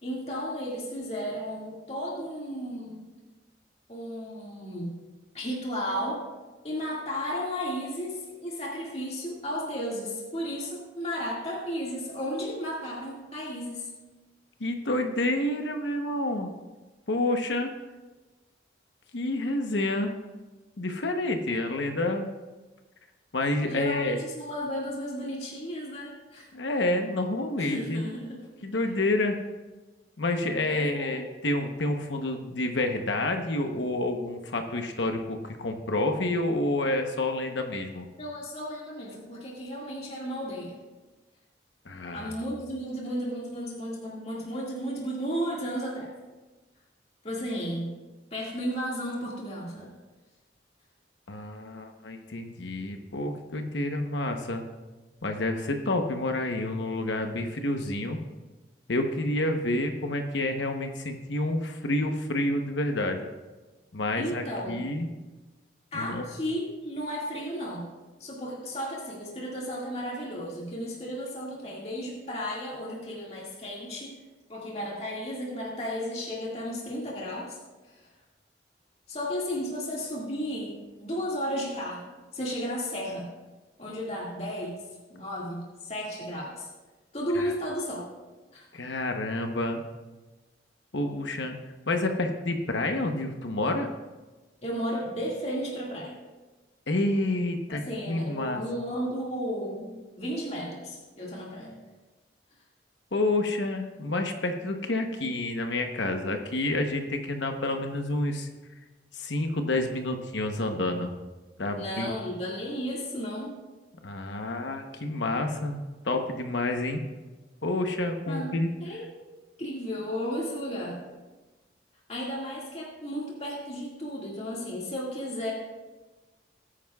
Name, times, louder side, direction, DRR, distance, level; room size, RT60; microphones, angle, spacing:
voice 1, 0.0-3.1 3.9-5.0 5.3-6.3 6.6-13.9 23.6-26.5 27.6-28.4 30.7-31.2 38.2-40.8 42.1-46.1 47.2-47.9 48.3-49.9 64.2-64.8 65.9-67.9 68.2-74.2 74.5-77.6 77.8-78.0 79.1-82.0 82.3-83.3 83.8-84.8 85.1-86.7 87.1-88.0 88.5-88.7 94.6-96.1 97.7-101.8 111.8-113.5 118.3-119.1 119.6-121.0 122.1-125.5, equal, 35° left, -4 dB, 2.0 m, -34 dB
voice 2, 14.6-16.5 17.1-17.7 19.1-20.1 20.8-22.3 23.3-24.2 26.5-28.0 28.6-29.4 30.2-38.1 41.8-42.3 51.3-54.6 55.2-58.2 58.9-63.3 63.9-65.1 65.9-66.3 87.4-87.5 88.7-89.8 90.9-91.6 91.9-93.9 96.9-97.8 98.1-98.6 103.1-108.5 109.1-111.1 111.6-112.1 114.0-115.8 116.0-117.0 117.6-118.7, left 2 dB, 80° left, 4 dB, 1.0 m, -29 dB
18.5 x 10.0 x 2.4 m, 1.2 s
head